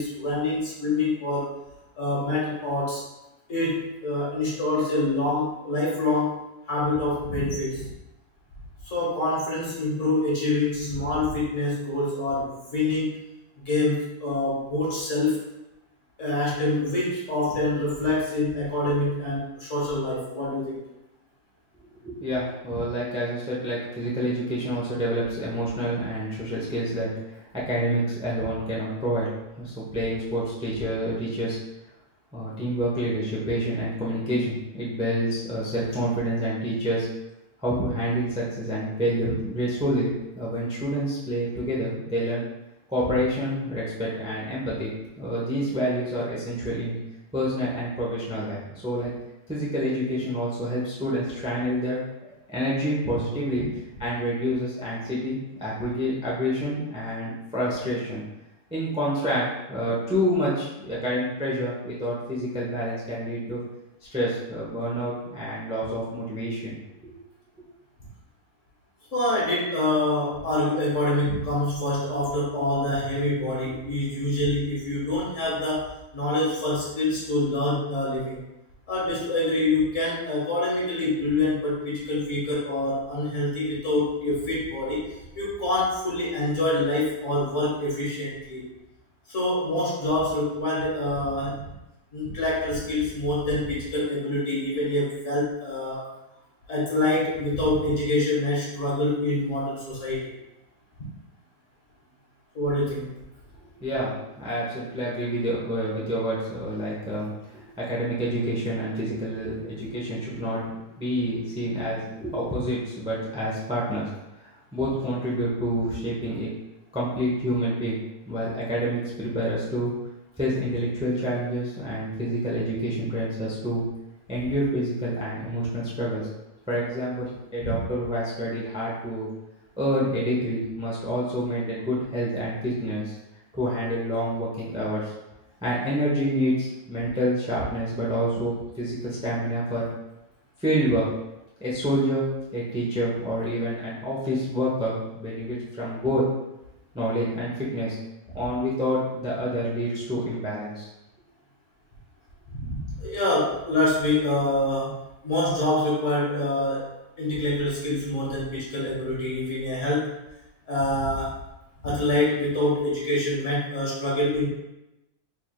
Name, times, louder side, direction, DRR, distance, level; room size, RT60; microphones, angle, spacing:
voice 1, 0.0-1.5 1.9-3.0 3.5-6.4 6.7-7.9 8.8-13.1 13.6-15.4 16.2-20.8 53.5-53.6 69.1-78.4 78.9-85.0 85.3-88.7 89.3-91.6 92.1-96.1 96.7-100.3 102.5-103.1 127.6-127.8 152.5-155.0 155.2-156.9 157.2-160.1 160.7-161.4 161.8-164.5, left 2 dB, 55° left, -5 dB, 1.6 m, -26 dB
voice 2, 22.0-27.1 27.7-29.3 29.6-31.6 32.3-37.1 37.6-40.1 40.3-42.5 42.9-46.9 47.3-49.1 49.5-52.0 52.5-53.6 54.0-58.2 58.7-63.6 64.1-66.8 103.8-114.1 114.7-116.5 116.9-118.0 118.3-119.9 120.4-123.8 124.3-126.3 126.7-129.3 129.8-133.1 133.5-135.1 135.6-139.9 140.6-141.0 141.6-142.2 142.5-146.2 146.9-148.0 148.3-150.9, equal, 5° right, -6 dB, 0.7 m, -28 dB
4.6 x 3.5 x 2.3 m, 0.93 s
omnidirectional pair, 1.7 m